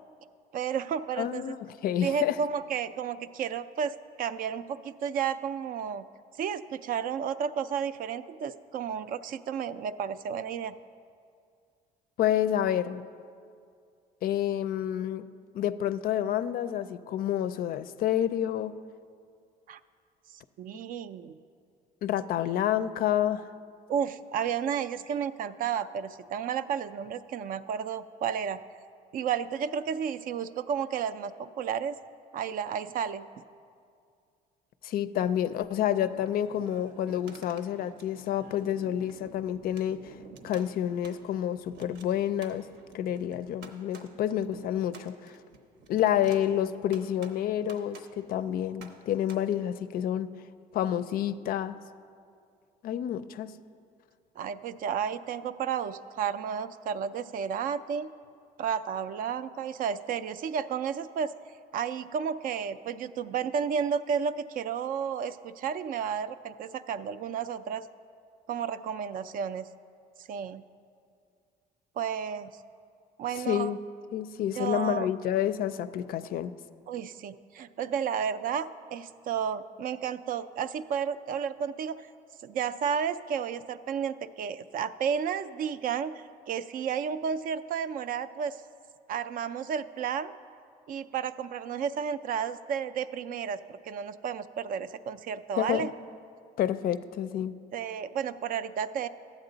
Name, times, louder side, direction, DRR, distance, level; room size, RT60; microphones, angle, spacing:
voice 1, 0.5-1.6 2.0-6.0 6.4-10.7 19.7-19.8 20.6-21.4 23.9-28.6 29.1-32.0 32.3-33.3 54.4-58.1 58.6-61.3 61.7-67.8 68.5-69.7 70.2-70.6 72.0-72.5 73.2-73.7 74.6-75.1 76.9-82.1 82.4-88.6 89.1-90.3 90.9-95.9 97.7-99.1, right 7 dB, 55° right, 13 dB, 0.4 m, -32 dB
voice 2, 1.2-2.4 12.2-13.0 14.2-15.2 15.5-18.7 22.0-23.5 34.8-40.2 40.4-42.7 42.9-45.4 45.9-50.3 50.7-51.7 52.8-53.5 73.4-73.8 74.1-76.5 95.6-95.9 96.6-97.5, left 10 dB, 60° left, 14 dB, 0.4 m, -29 dB
sound 1, 36.1-49.4, right 3 dB, 75° right, 0.9 m, -51 dB
12.5 x 8.2 x 3.9 m, 2.3 s
cardioid pair, 110°, 17 cm